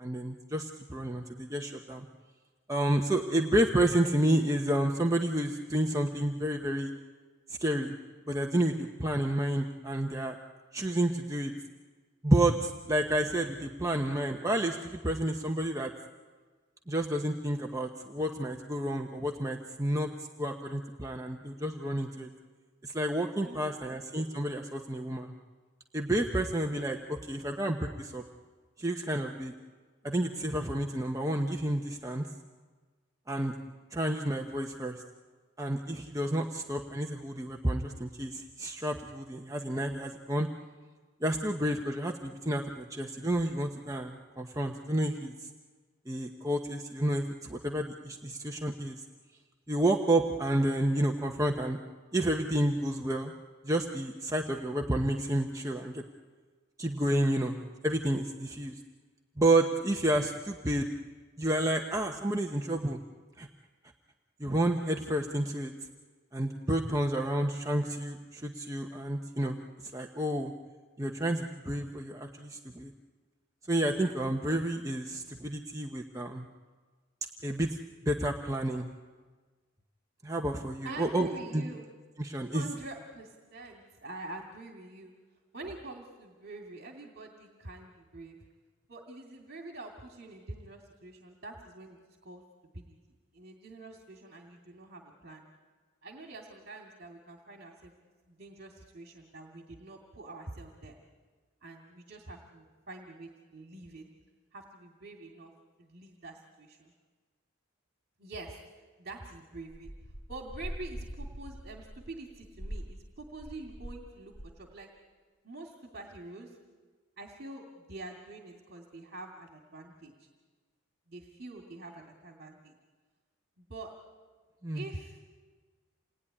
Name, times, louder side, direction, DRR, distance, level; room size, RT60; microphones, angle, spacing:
voice 1, 0.0-2.0 2.7-6.9 7.5-7.9 8.3-10.4 10.7-11.5 12.2-15.9 16.9-20.1 20.4-22.3 22.8-25.3 25.9-28.2 28.8-29.5 30.0-32.3 33.3-33.5 33.9-35.0 35.6-40.5 41.2-45.3 46.1-49.0 49.7-51.8 52.1-53.3 53.6-56.0 56.8-57.6 57.8-58.8 59.4-60.9 61.4-63.0 63.4-63.5 64.4-65.7 66.3-69.6 69.9-70.5 71.0-72.9 73.7-76.5 77.4-77.8 78.0-78.9 80.2-81.3 81.5-81.6 82.2-82.6 124.6-124.8, right 1 dB, 15° right, 2 dB, 1.0 m, -30 dB
voice 2, 23.4-23.8 80.8-81.9 82.5-85.1 85.5-88.4 88.9-92.4 92.7-92.9 93.3-95.4 96.0-101.0 101.6-104.0 104.5-105.5 105.8-106.9 108.2-108.6 109.0-109.9 110.3-114.9 115.4-116.6 117.2-120.3 121.1-122.7 123.6-123.9 124.7-125.2, right 2 dB, 45° right, 1 dB, 2.5 m, -46 dB
sound 1, 109.7-114.1 114.3-114.7, equal, 25° left, 2.0 m, -43 dB
28.5 x 19.5 x 10.0 m, 1.4 s
head